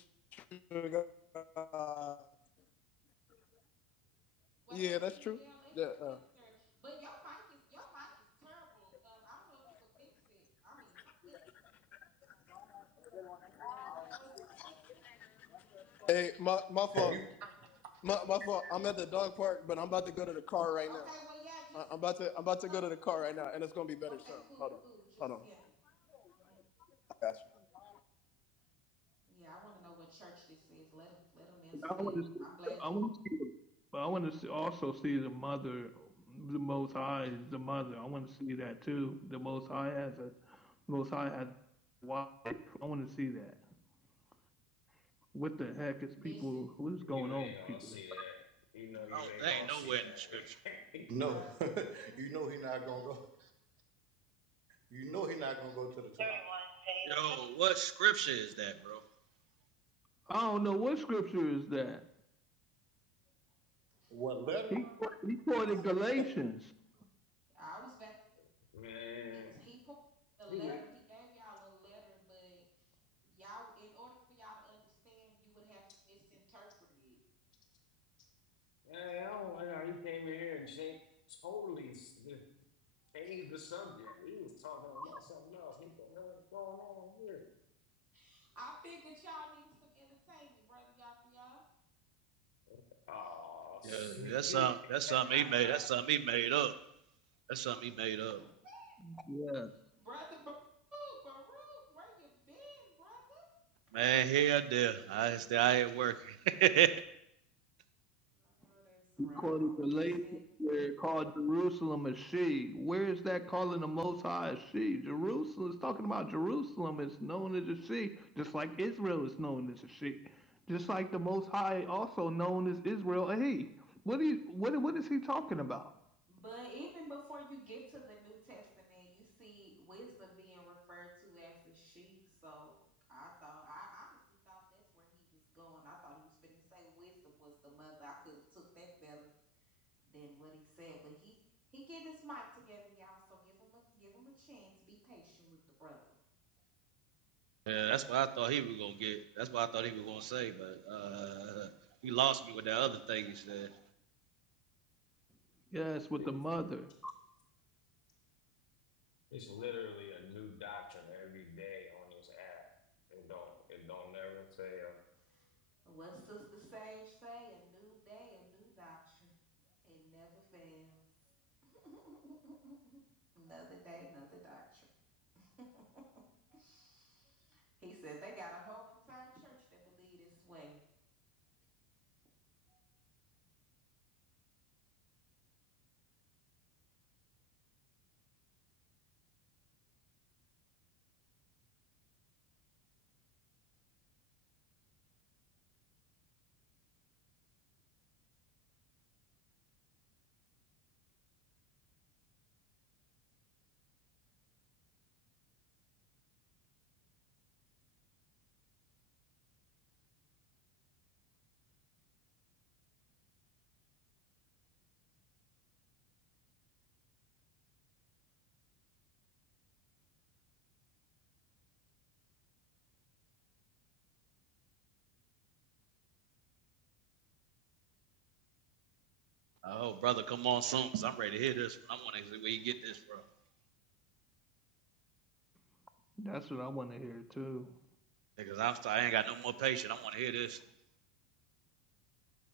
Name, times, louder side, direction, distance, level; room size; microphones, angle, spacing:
voice 1, 0.3-1.1 1.3-2.1 4.7-5.4 5.8-6.2 12.5-12.8 13.1-15.2 15.7-17.1 18.0-21.0 21.8-24.1 24.6-24.7 25.2-25.4 27.2-27.4 27.7-27.9, left 11 dB, 40° left, 0.3 m, -37 dB
voice 2, 4.7-5.8 6.1-8.1 8.4-11.3 13.8-14.3 14.6-15.0 20.9-21.9 22.7-22.8 24.2-25.6 26.4-26.5 29.3-32.9 46.0-46.6 48.9-49.0 51.3-51.4 51.9-52.0 64.0-64.1 67.5-68.1 69.3-69.9 70.4-72.6 73.3-75.8 76.1-76.7 77.0-77.2 83.0-83.1 88.1-91.6 98.3-98.9 100.0-100.5 100.9-103.5 108.3-110.4 126.3-132.8 133.1-139.3 140.1-141.3 141.7-146.0 165.3-165.5 165.8-169.4 169.8-171.0 171.6-173.0 173.3-174.8 175.3-176.0 176.5-180.8 182.7-182.8, right 1 dB, 40° right, 2.8 m, -54 dB
voice 3, 16.9-17.5 51.1-53.2 54.9-57.5 64.1-65.0, right 4 dB, 60° right, 1.0 m, -39 dB
voice 4, 31.7-33.1 33.4-33.5 33.9-41.5 42.0-43.5 45.3-47.5 47.8-47.9 60.3-62.0 64.7-66.6 85.0-85.1 99.0-99.7 109.2-110.2 110.6-120.4 120.7-123.7 124.0-125.8 155.7-157.1 236.2-237.7, equal, 5° right, 0.6 m, -37 dB
voice 5, 46.8-48.4 48.7-51.3 68.7-69.7 70.5-70.8 78.8-81.0 81.3-82.4 83.1-87.4 92.7-92.8 93.1-94.7 95.1-95.8 156.2-156.3 159.3-162.6 163.1-165.0, left 8 dB, 80° left, 0.6 m, -46 dB
voice 6, 49.1-50.4 57.1-59.0 93.8-96.7 97.5-98.4 103.9-107.0 147.7-151.7 152.0-153.7 229.6-233.2 238.4-240.6, right 11 dB, 75° right, 0.4 m, -33 dB
11.0 x 4.5 x 2.9 m
hypercardioid pair, 90°, 4 cm